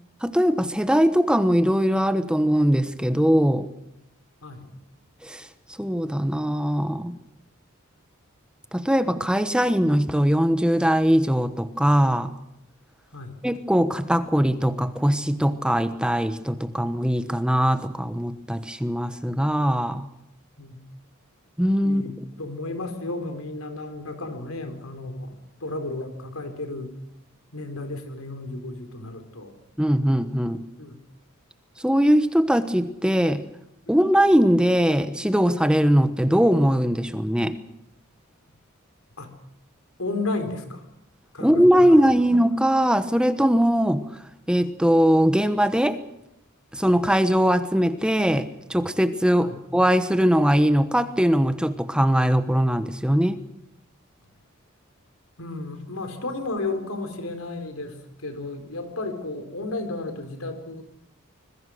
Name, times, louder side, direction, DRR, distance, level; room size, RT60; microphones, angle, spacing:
voice 1, 0.2-3.7 5.2-5.5 5.8-7.1 8.7-12.3 13.4-20.1 21.6-22.0 29.8-30.6 31.8-33.4 33.9-37.6 41.4-44.1 44.5-46.0 46.7-53.4, equal, 5° right, 10 dB, 1.1 m, -21 dB
voice 2, 4.4-4.8 13.1-13.4 20.6-20.8 21.8-22.1 22.4-26.9 27.5-29.5 30.8-30.9 39.2-39.3 40.0-40.8 41.3-42.3 49.4-49.6 55.4-60.8, left 2 dB, 85° left, 7 dB, 4.2 m, -33 dB
25.5 x 22.0 x 6.4 m, 0.81 s
head